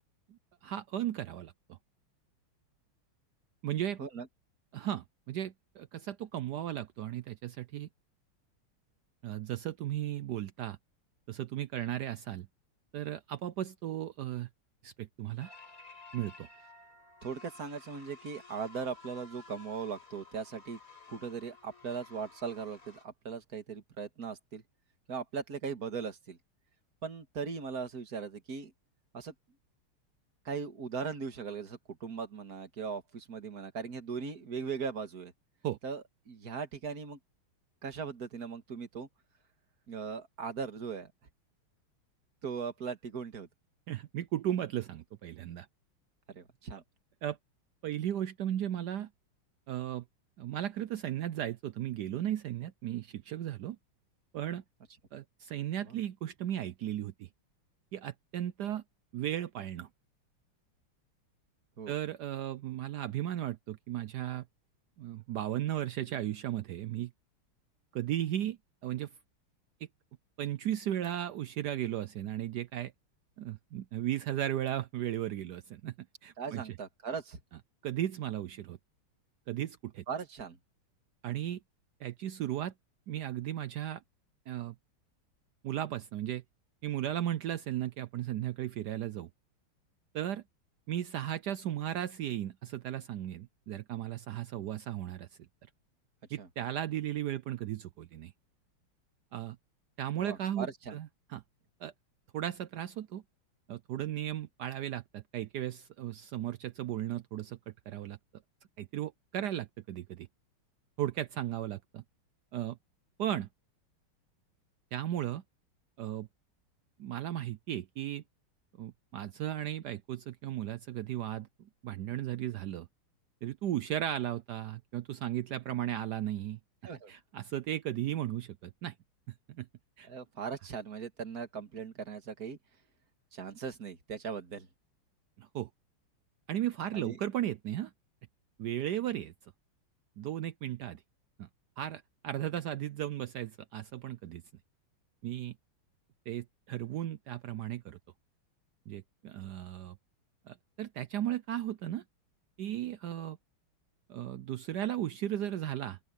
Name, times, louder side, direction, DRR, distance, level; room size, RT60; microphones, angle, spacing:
voice 1, 0.3-1.8 3.6-4.0 4.7-7.9 9.2-10.8 11.3-12.5 12.9-14.5 14.8-15.5 16.1-16.5 35.6-35.8 43.9-45.7 47.2-47.4 47.8-49.1 49.7-50.0 50.4-53.8 54.3-54.6 55.1-57.3 57.9-58.8 59.1-59.9 61.9-64.4 65.0-67.1 67.9-68.6 68.8-69.1 70.4-72.9 73.4-75.9 76.2-76.6 77.8-78.8 79.5-80.0 81.2-81.6 82.0-82.7 83.1-84.0 84.5-84.7 85.6-86.4 86.8-89.3 90.1-90.4 90.9-95.3 96.3-98.3 99.3-99.6 100.0-101.4 101.8-101.9 102.3-103.2 103.7-108.2 108.8-110.3 111.0-112.0 112.5-112.8 113.2-113.5 114.9-115.4 116.0-116.3 117.0-118.2 118.8-121.5 121.8-122.9 123.4-126.6 127.1-128.9 129.5-129.7 130.0-130.1 135.4-135.7 136.5-137.9 138.6-139.3 140.2-141.0 141.4-141.5 141.8-144.4 145.2-145.5 146.3-148.0 148.9-150.0 150.5-152.0 152.6-153.4 154.1-156.0, right 12 dB, 75° right, 0.9 m, -35 dB
sound 1, 15.4-23.0, left 4 dB, 35° left, 8.3 m, -54 dB
voice 2, 17.2-20.8 21.1-24.6 25.1-26.4 27.0-28.7 29.1-29.3 30.5-35.3 35.8-37.2 37.8-39.1 39.9-41.1 42.4-43.5 46.3-46.8 55.8-56.0 61.8-61.9 76.4-77.4 80.1-80.6 96.4-96.5 100.2-101.0 126.8-127.1 130.1-132.6 133.3-134.7 136.9-137.2, right 6 dB, 45° right, 2.3 m, -39 dB
open air
omnidirectional pair, 2.4 m